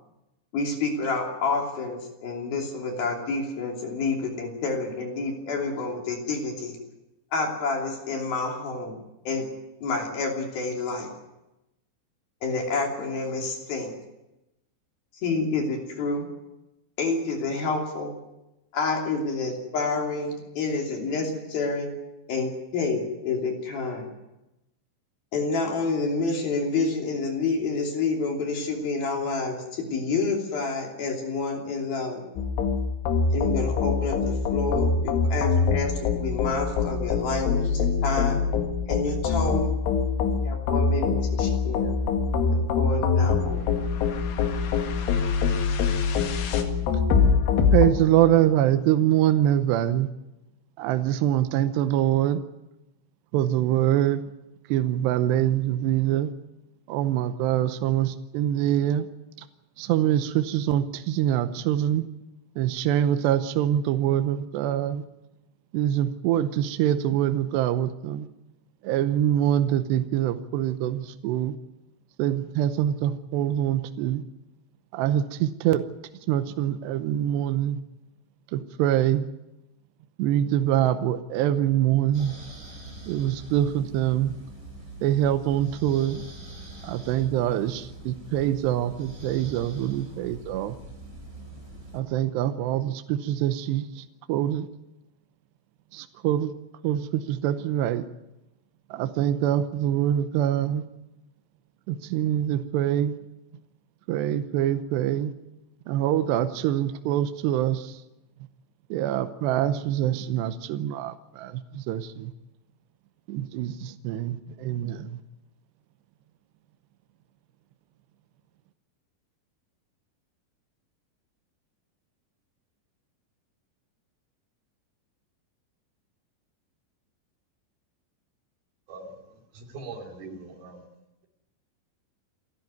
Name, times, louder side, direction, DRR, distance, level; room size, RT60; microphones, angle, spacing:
voice 1, 0.5-6.8 7.3-9.0 9.2-9.5 9.8-11.1 12.4-13.9 15.1-16.3 17.0-18.1 18.7-21.9 22.3-24.1 25.3-32.2 33.3-38.4 38.9-39.8 40.4-41.9 42.5-43.6, left 3 dB, 55° left, 2 dB, 4.5 m, -28 dB
sound 1, 32.4-47.9, left 5 dB, 85° left, 4.4 m, -24 dB
voice 2, 47.7-50.1 50.8-52.4 53.3-54.2 54.7-56.3 56.9-59.1 59.4-59.5 59.8-62.1 62.6-65.0 65.7-68.3 68.8-71.6 72.2-74.2 74.9-75.9 76.3-77.8 78.5-79.3 80.2-82.4 83.1-84.4 85.0-86.3 86.8-90.8 91.9-94.7 95.9-96.5 96.8-98.1 98.9-100.9 101.9-103.2 104.1-105.3 105.9-108.0 108.9-112.3 113.3-115.2, right 11 dB, 75° right, 9 dB, 2.8 m, -24 dB
sound 2, 82.1-92.0, right 1 dB, 20° right, 3.8 m, -43 dB
voice 3, 129.5-130.8, right 3 dB, 55° right, 2 dB, 4.4 m, -41 dB
29.0 x 12.0 x 9.5 m, 0.96 s
omnidirectional pair, 5.4 m